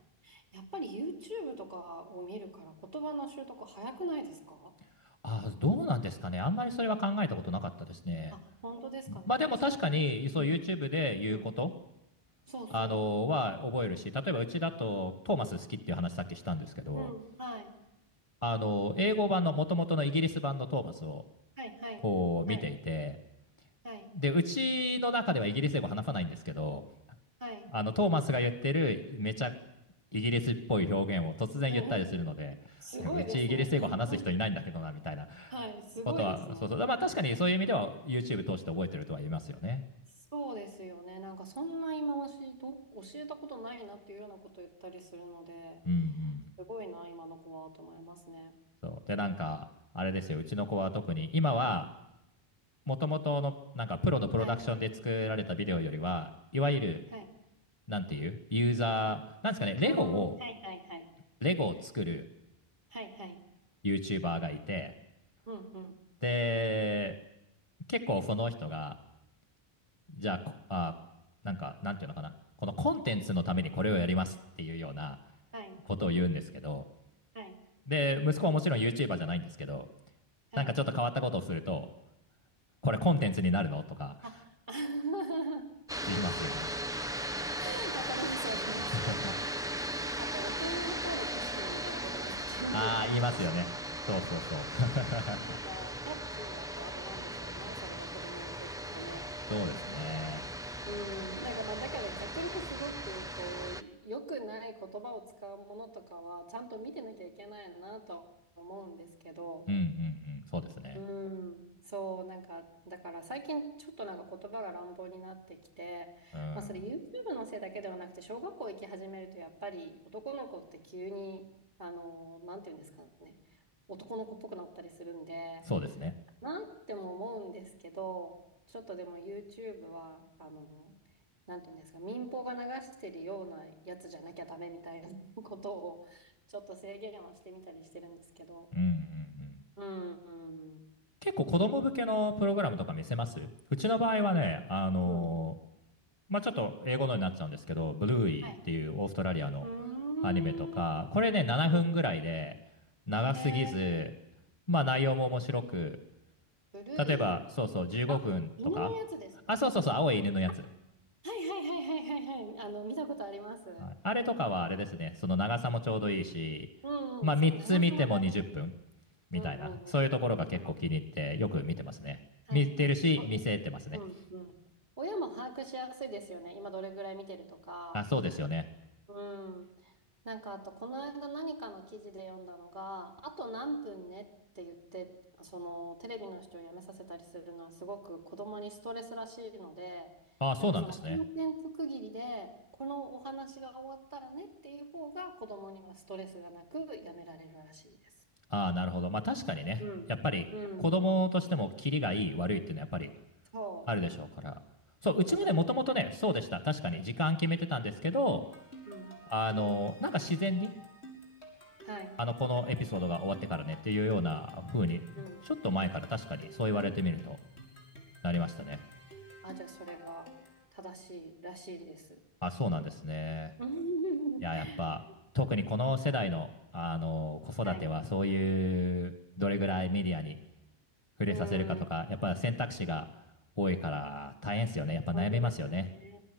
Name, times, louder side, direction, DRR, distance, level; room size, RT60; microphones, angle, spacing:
voice 1, 0.2-4.7 8.3-9.8 10.3-10.5 11.3-11.5 12.4-13.0 16.9-17.7 21.6-22.1 22.5-22.7 23.8-24.1 27.4-27.7 31.7-32.1 32.8-34.2 35.5-36.6 40.3-45.8 46.6-48.5 54.4-54.6 57.1-57.3 59.8-61.1 62.9-63.4 65.5-66.0 75.5-75.8 77.3-77.6 80.5-80.8 84.2-85.7 87.6-89.5 89.9-93.5 95.4-99.3 100.8-108.2 108.6-109.7 110.9-121.5 121.8-123.4 123.9-125.6 126.4-128.4 128.7-131.0 131.5-138.7 139.8-140.8 145.0-145.3 148.4-148.6 149.6-150.9 151.7-151.8 153.3-153.9 156.7-157.4 158.1-158.2 158.6-159.5 161.2-163.9 166.8-168.3 169.3-170.0 170.5-170.7 172.5-173.3 173.9-174.6 175.0-178.0 179.1-179.9 180.2-184.3 184.5-190.1 190.6-192.5 192.8-198.0 199.8-200.1 200.5-200.9 203.5-203.9 205.2-206.0 206.9-207.0 207.8-208.0 208.9-209.2 211.8-212.2 214.8-215.4 219.4-220.3 220.7-222.2 223.6-224.9 227.6-228.0 231.3-231.8 235.1-236.2, right 2 dB, 50° right, 3 dB, 3.3 m, -41 dB
voice 2, 5.2-8.3 9.3-11.7 12.7-17.1 18.4-21.2 22.0-23.2 24.1-26.8 27.7-29.5 30.1-32.5 33.0-35.5 36.2-39.8 45.8-46.4 48.8-49.6 49.9-51.9 52.9-57.0 57.9-60.3 61.4-62.2 63.8-64.9 66.2-67.2 67.9-68.9 70.1-70.9 71.4-72.3 72.6-75.2 76.0-76.8 77.9-79.9 80.6-81.9 82.8-84.2 86.1-86.7 88.9-89.3 92.7-93.7 94.1-95.6 99.5-100.4 109.7-111.0 116.3-116.7 125.7-126.1 138.7-139.6 141.2-145.5 146.3-149.7 150.2-152.5 153.1-154.1 154.7-156.0 157.0-158.5 158.8-158.9 159.5-160.5 163.8-166.7 167.2-168.7 169.3-172.2 172.5-174.0 177.9-178.7 190.4-191.2 198.5-199.8 200.2-200.5 200.8-203.1 203.9-204.6 205.0-208.4 209.3-210.7 212.2-215.0 215.6-217.4 218.2-218.8 222.4-223.5 224.4-225.0 225.3-230.4 231.2-231.6 231.9-233.0 233.6-235.9, left 1 dB, 30° left, 7 dB, 1.5 m, -31 dB
sound 1, 85.9-103.8, right 1 dB, 5° right, 0.8 m, -38 dB
sound 2, 208.3-220.6, right 1 dB, 85° left, 5.8 m, -52 dB
25.5 x 22.0 x 8.1 m, 0.86 s
omnidirectional pair, 1.1 m